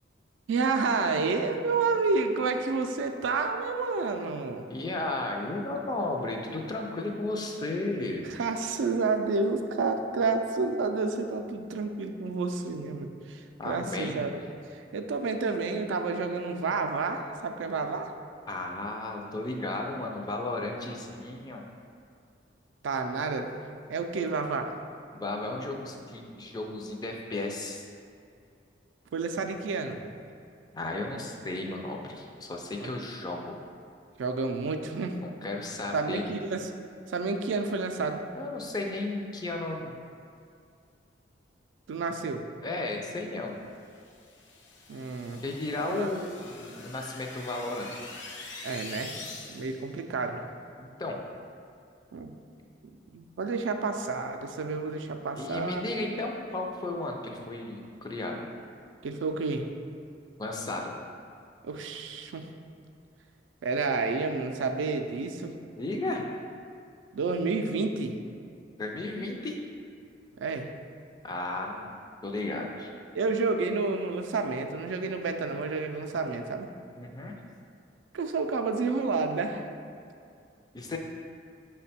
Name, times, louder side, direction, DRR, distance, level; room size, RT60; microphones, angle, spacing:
voice 1, 0.5-4.6 8.2-14.3 14.7-18.1 22.8-23.6 23.9-24.8 29.1-30.0 32.8-32.9 34.2-35.2 35.9-36.7 37.1-38.2 41.9-42.4 44.9-45.5 45.9-46.1 48.6-49.1 49.5-50.4 52.1-52.3 52.8-55.8 59.0-59.7 61.6-62.4 63.6-65.5 67.1-68.2 70.4-70.7 72.6-72.8 73.1-76.7 78.1-79.7, right 4 dB, 80° right, 5 dB, 0.3 m, -30 dB
voice 2, 4.7-8.3 13.6-14.2 18.5-21.6 25.1-27.8 30.7-33.6 35.2-36.2 38.3-40.0 42.6-43.6 45.4-47.9 50.8-51.2 55.3-58.5 60.4-61.0 65.8-66.3 68.8-69.6 71.2-71.9 72.2-72.9 76.9-77.4 80.7-81.0, left 2 dB, 20° left, 1 dB, 0.3 m, -34 dB
sound 1, 43.9-49.9, left 3 dB, 80° left, 0.5 m, -45 dB
5.9 x 2.2 x 4.1 m, 2.5 s
head